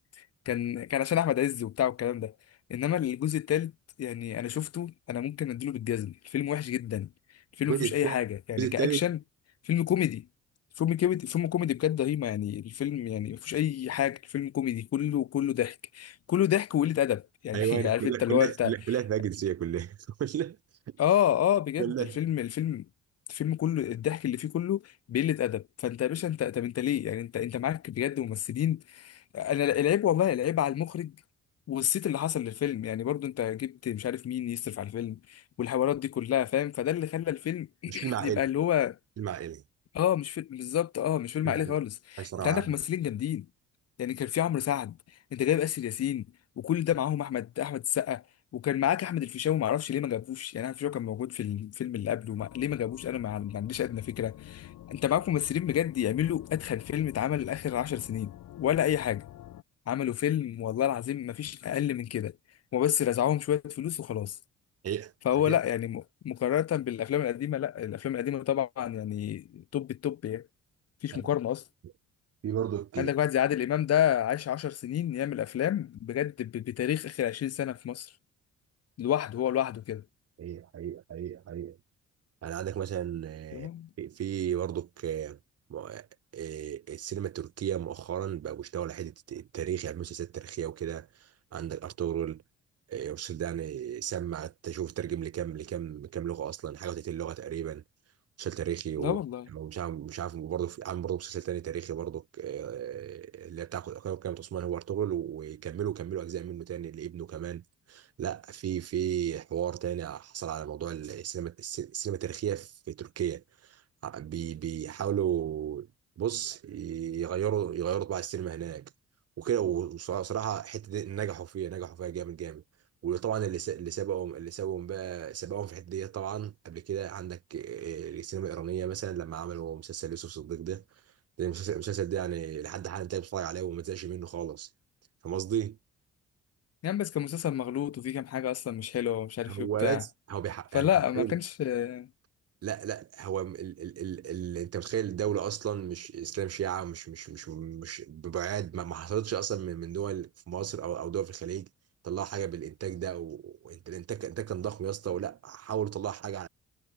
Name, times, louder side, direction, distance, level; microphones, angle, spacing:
voice 1, 0.5-2.3 2.7-3.7 4.0-7.1 7.6-9.2 9.6-10.3 10.8-18.7 21.0-22.8 23.3-31.1 31.7-39.0 39.9-43.5 44.0-45.0 45.3-46.3 46.6-48.2 48.5-58.3 58.6-59.2 59.9-62.3 62.7-64.4 65.2-70.5 71.0-71.6 73.0-78.1 79.0-80.0 83.5-83.9 99.0-99.4 136.8-140.0 140.7-142.1, left 11 dB, 55° left, 0.9 m, -29 dB
voice 2, 7.7-8.2 8.6-9.1 17.5-20.6 21.8-22.2 37.9-38.4 39.2-39.6 41.4-41.8 42.2-42.7 64.8-65.1 65.5-65.6 71.1-71.3 72.4-73.1 80.4-81.8 82.4-83.7 84.0-85.4 85.7-86.1 86.3-92.4 92.9-97.8 98.4-99.2 99.5-115.9 116.2-118.9 119.4-122.6 123.0-130.8 131.4-134.7 135.2-135.8 139.5-140.9 141.1-141.4 142.6-151.7 152.0-156.5, right 10 dB, 55° right, 1.2 m, -34 dB
sound 1, 52.4-59.6, left 13 dB, 80° left, 7.2 m, -48 dB
cardioid pair, 90°, 30 cm